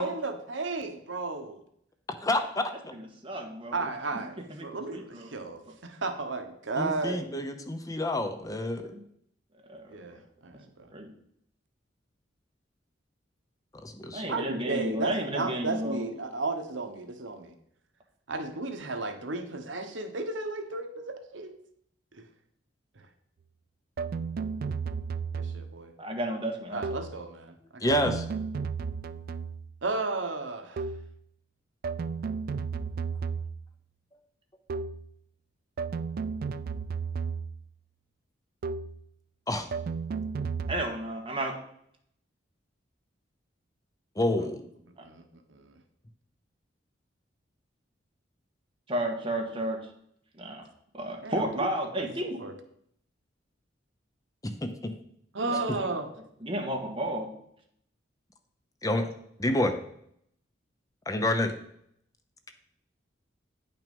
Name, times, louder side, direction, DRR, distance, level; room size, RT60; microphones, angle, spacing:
voice 1, 0.0-1.6 3.7-4.4 4.6-7.2 9.9-10.9 14.3-17.5 18.3-21.6 22.1-22.3 23.0-23.1 25.4-25.9 26.7-27.9 29.8-30.8 45.0-45.8 51.2-51.7 52.0-52.5 55.3-56.1, right 3 dB, 75° right, 7 dB, 1.1 m, -34 dB
voice 2, 2.2-2.9 6.8-8.9 13.8-14.2 27.8-28.3 39.5-39.7 44.2-44.6 54.4-55.0 58.8-59.1 59.4-59.8 61.1-61.6, left 1 dB, 20° left, 7 dB, 0.7 m, -28 dB
voice 3, 2.9-3.9 4.5-5.3 8.9-9.0 9.7-10.0 10.9-11.1 14.1-16.0 26.0-26.8 40.7-41.6 48.9-49.8 50.4-50.7 50.9-52.5 55.4-55.9 56.4-57.3, right 1 dB, 30° right, 2 dB, 1.6 m, -32 dB
sound 1, 24.0-25.8 26.8-27.2 27.9-29.8 30.8-31.2 31.8-33.7 34.7-35.1 35.8-37.7 38.6-39.0 39.7-40.9, right 5 dB, 50° right, 0.3 m, -33 dB
9.4 x 5.8 x 5.3 m, 0.70 s
head